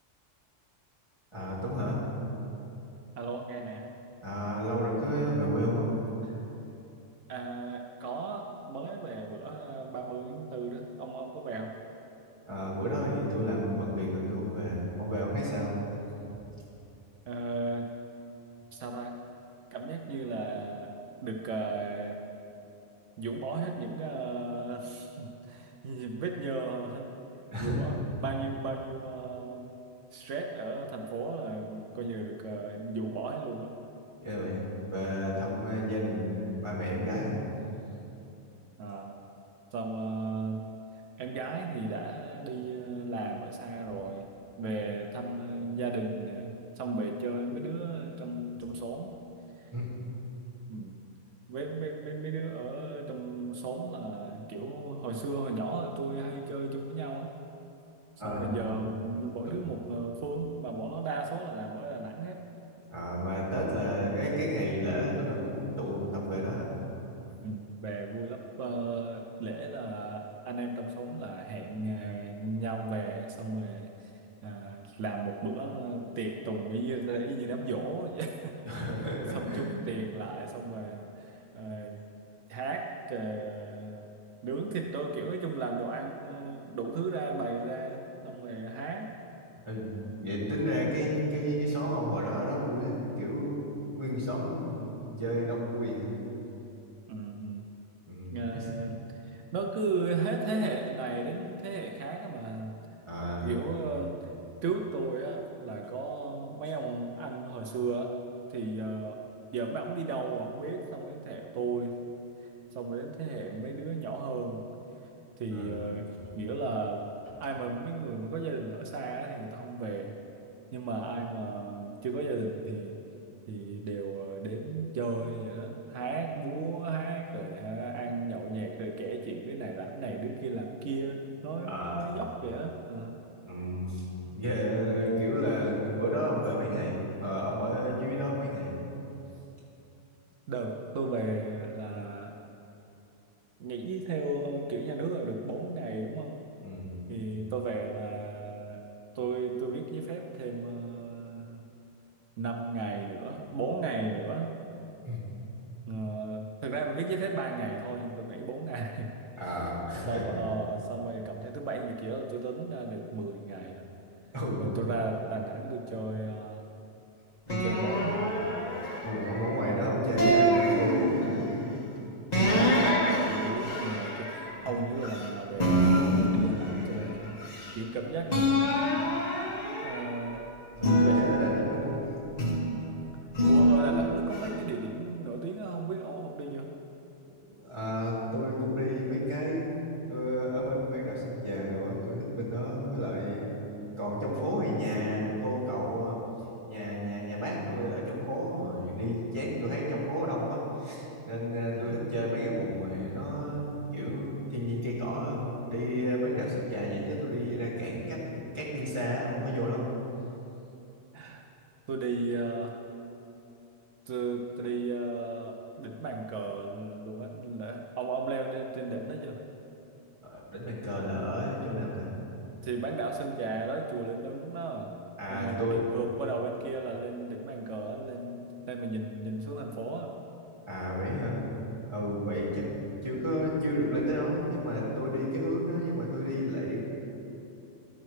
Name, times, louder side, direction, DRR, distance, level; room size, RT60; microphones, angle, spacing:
voice 1, 1.3-2.0 4.2-5.9 6.2-6.3 12.5-15.7 16.3-16.4 27.5-27.8 34.2-37.4 49.7-49.9 58.2-58.8 59.5-59.6 62.9-66.7 78.6-79.7 89.7-96.1 98.1-98.6 103.1-103.5 115.5-115.7 131.7-132.0 133.4-138.7 146.6-146.9 155.0-155.2 159.4-160.2 164.3-164.7 169.0-171.6 180.8-182.0 187.6-189.7 190.1-193.4 194.0-196.2 196.7-209.9 220.2-222.1 225.2-225.8 230.7-231.4 231.9-232.7 233.0-236.8, equal, 25° right, -7 dB, 2.3 m, -31 dB
voice 2, 3.2-3.9 7.3-11.7 17.3-17.9 18.7-19.2 19.7-20.9 21.2-22.2 23.2-27.1 27.6-29.7 30.1-33.7 38.8-39.2 39.7-40.6 41.2-44.3 44.6-49.1 49.6-49.7 50.7-51.0 51.5-57.3 58.2-62.4 63.5-63.7 67.4-73.9 74.4-78.5 79.3-82.0 82.5-84.1 84.4-89.1 90.2-90.5 97.1-97.7 98.3-99.0 99.3-102.7 103.4-104.3 104.6-108.1 108.5-109.2 109.5-112.0 112.7-114.6 115.4-116.1 116.4-117.0 117.4-120.1 120.7-123.0 123.5-133.2 134.7-135.0 140.5-142.4 143.6-146.4 147.1-148.8 149.1-151.7 152.4-154.5 155.9-159.1 159.5-159.6 160.1-163.9 164.6-166.6 167.5-168.5 169.7-169.9 172.5-177.4 177.7-179.4 179.8-180.5 181.0-181.3 182.4-183.0 183.5-186.7 201.7-202.0 206.4-206.5 211.1-211.4 211.9-212.8 214.1-219.4 222.6-224.9 225.3-230.1, right 3 dB, 80° right, 3 dB, 1.0 m, -35 dB
sound 1, 167.5-169.6 170.2-171.5 172.3-175.3 175.6-178.0 178.3-180.3 180.8-182.8 183.3-184.5, equal, 35° left, 1.5 m, -26 dB
12.0 x 10.5 x 3.2 m, 2.8 s
omnidirectional pair, 1.3 m